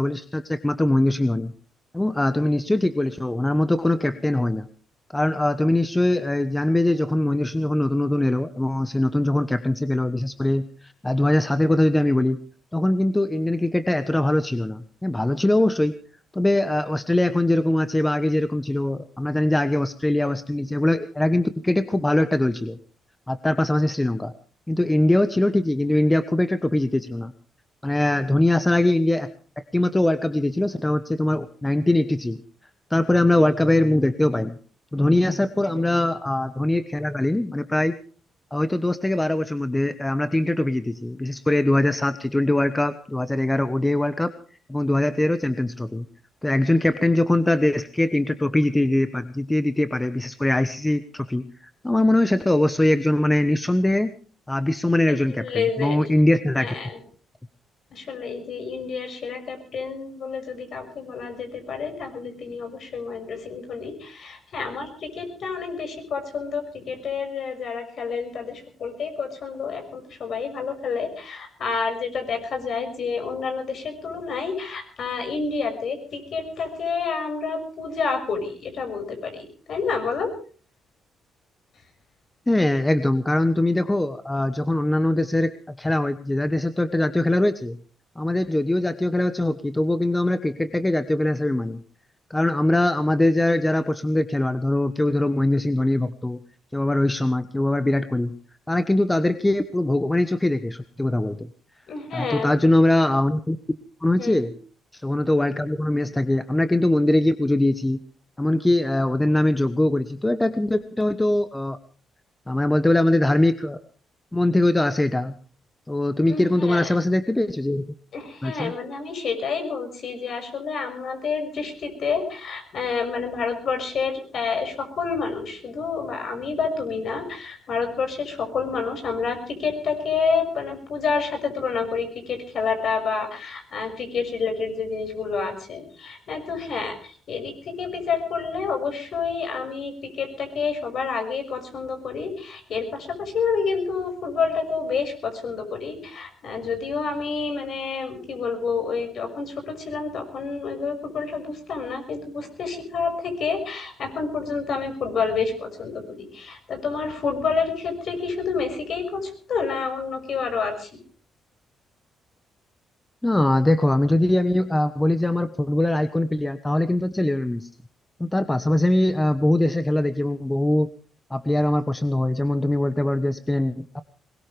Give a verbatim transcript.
বলে সেটা হচ্ছে একমাত্র মহেন্দ্র সিং ধোনি। এবং আহ, তুমি নিশ্চয়ই ঠিক বলেছো, ওনার মতো কোনো ক্যাপ্টেন হয় না। কারণ আহ, তুমি নিশ্চয়ই আহ, জানবে যে যখন মহেন্দ্র সিং যখন নতুন নতুন এলো এবং সে নতুন যখন ক্যাপ্টেনশিপ এলো, বিশেষ করে দু হাজার সাতের কথা যদি আমি বলি, তখন কিন্তু ইন্ডিয়ান ক্রিকেটটা এতটা ভালো ছিল না। হ্যাঁ, ভালো ছিল অবশ্যই, তবে আহ, অস্ট্রেলিয়া এখন যেরকম আছে বা আগে যেরকম ছিল, আমরা জানি যে আগে অস্ট্রেলিয়া, ওয়েস্ট ইন্ডিজ এগুলো এরা কিন্তু ক্রিকেটে খুব ভালো একটা দল ছিল। আর তার পাশাপাশি শ্রীলঙ্কা, কিন্তু ইন্ডিয়াও ছিল ঠিকই, কিন্তু ইন্ডিয়া খুব একটা ট্রফি জিতেছিল না। মানে ধোনি আসার আগে ইন্ডিয়া এক- একটি মাত্র ওয়ার্ল্ড কাপ জিতেছিল, সেটা হচ্ছে তোমার নাইনটিন এইটি থ্রি। তারপরে আমরা ওয়ার্ল্ড কাপের মুখ দেখতেও পাইনি। তো ধোনি আসার পর আমরা আহ ধোনির খেলাকালীন মানে প্রায় হয়তো দশ থেকে বারো বছর মধ্যে আহ, আমরা তিনটে ট্রফি জিতেছি, বিশেষ করে দু হাজার সাত টি টোয়েন্টি ওয়ার্ল্ড কাপ, দু হাজার এগারো ওডিআই ওয়ার্ল্ড কাপ এবং দু হাজার তেরো চ্যাম্পিয়ন্স ট্রফি। তো একজন ক্যাপ্টেন যখন তার দেশকে তিনটা ট্রফি জিতিয়ে দিতে পারে জিতিয়ে দিতে পারে, বিশেষ করে আইসিসি ট্রফি, আমার মনে হয় সেটা অবশ্যই একজন মানে নিঃসন্দেহে আহ বিশ্বমানের একজন ক্যাপ্টেন আসলে যে এবং ইন্ডিয়ার সেরা ক্যাপ্টেন। আসলে এই যে ইন্ডিয়ার সেরা ক্যাপ্টেন বলে যদি কাউকে বলা যেতে পারে তাহলে তিনি অবশ্যই মহেন্দ্র সিং ধোনি। হ্যাঁ, আমার ক্রিকেটটা অনেক বেশি পছন্দ। ক্রিকেটের আহ, যারা খেলেন তাদের সকলকেই পছন্দ। এখন তো সবাই ভালো খেলে। আর যেটা দেখা যায় যে অন্যান্য দেশের তুলনায় আহ, ইন্ডিয়াতে ক্রিকেটটাকে আমরা পূজা করি, এটা বলতে পারি, তাই না বলো? হ্যাঁ, একদম। কারণ তুমি দেখো, আহ, যখন অন্যান্য দেশের খেলা হয়, যে যার দেশের তো একটা জাতীয় খেলা রয়েছে, আমাদের যদিও জাতীয় খেলা হচ্ছে হকি, তবুও কিন্তু আমরা ক্রিকেটটাকে জাতীয় খেলা হিসেবে মানি। কারণ আমরা আমাদের যারা যারা পছন্দের খেলোয়াড়, ধরো কেউ ধরো মহেন্দ্র সিং ধোনির ভক্ত, কেউ আবার রোহিত শর্মা, কেউ আবার বিরাট কোহলি, তারা কিন্তু তাদেরকে পুরো ভগবানের চোখে দেখে, সত্যি কথা বলতে। আহ, তো হ্যাঁ। তার জন্য আমরা আহ, অনেক কিছু মনে হয়েছে, হুম। যখন তো ওয়ার্ল্ড কাপের কোনো ম্যাচ থাকে, আমরা কিন্তু মন্দিরে গিয়ে পুজো দিয়েছি, এমনকি আহ, ওদের নামে যজ্ঞও করেছি। তো এটা কিন্তু একটা হয়তো আমরা বলতে গেলে আমাদের ধার্মিক মন থেকে হয়তো আসে এটা। তো তুমি উম, কিরকম তোমার হ্যাঁ। আশেপাশে দেখতে পেয়েছো যে এরকম আছে? হ্যাঁ, মানে আমি সেটাই বলছি যে আসলে আমাদের দৃষ্টিতে আহ, মানে ভারতবর্ষের আহ, সকল মানুষ, শুধু বা- আমি বা তুমি না, ভারতবর্ষের সকল মানুষ আমরা ক্রিকেটটাকে মানে পূজার সাথে তুলনা করি, ক্রিকেট খেলাটা বা ক্রিকেট রিলেটেড যে জিনিসগুলো আছে। আহ, তো হ্যাঁ, এদিক থেকে বিচার করলে অবশ্যই আমি ক্রিকেটটাকে সবার আগে পছন্দ করি। এর পাশাপাশি আমি কিন্তু ফুটবলটাকেও বেশ পছন্দ করি। আহ, যদিও আমি মানে কি বলবো, ওই যখন ছোট ছিলাম তখন ওইভাবে ফুটবলটা বুঝতাম না, কিন্তু বুঝতে শেখা থেকে এখন পর্যন্ত আমি ফুটবল বেশ পছন্দ করি। তা তোমার ফুটবলের ক্ষেত্রে কি শুধু মেসিকেই পছন্দ না অন্য কেউ আরো আছে? না, দেখো, আমি যদি আমি আহ, বলি যে আমার ফুটবলের আইকন প্লেয়ার, তাহলে কিন্তু হচ্ছে লিওনেল মেসি। তো তার পাশাপাশি আমি আহ, বহু দেশের খেলা দেখি এবং বহু প্লেয়ার আমার পছন্দ হয়। যেমন তুমি বলতে পারো যে স্পেন,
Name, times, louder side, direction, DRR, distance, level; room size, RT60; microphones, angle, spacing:
voice 1, 0.0-1.5 1.9-4.7 5.1-10.6 11.0-12.4 12.7-16.0 16.3-22.8 23.3-24.3 24.7-27.3 27.8-29.3 29.7-32.4 32.9-34.6 34.9-38.0 38.5-44.3 44.7-46.0 46.4-51.5 51.8-54.2 54.5-56.7 82.5-85.5 85.8-87.8 88.2-91.8 92.3-96.4 96.7-98.3 98.7-101.5 102.1-103.6 104.0-104.5 104.9-108.0 108.4-111.8 112.5-113.8 114.3-115.3 115.9-117.9 118.4-118.7 163.2-167.7 168.2-170.9 171.3-174.0, left 1 dB, 10° left, 11 dB, 1.2 m, -22 dB
voice 2, 55.1-56.0 56.6-57.0 57.9-80.3 101.9-102.6 104.2-104.5 116.3-117.0 118.1-161.0, left 5 dB, 60° left, 6 dB, 6.2 m, -29 dB
21.0 x 20.0 x 3.4 m, 0.40 s
cardioid pair, 90°, 0 cm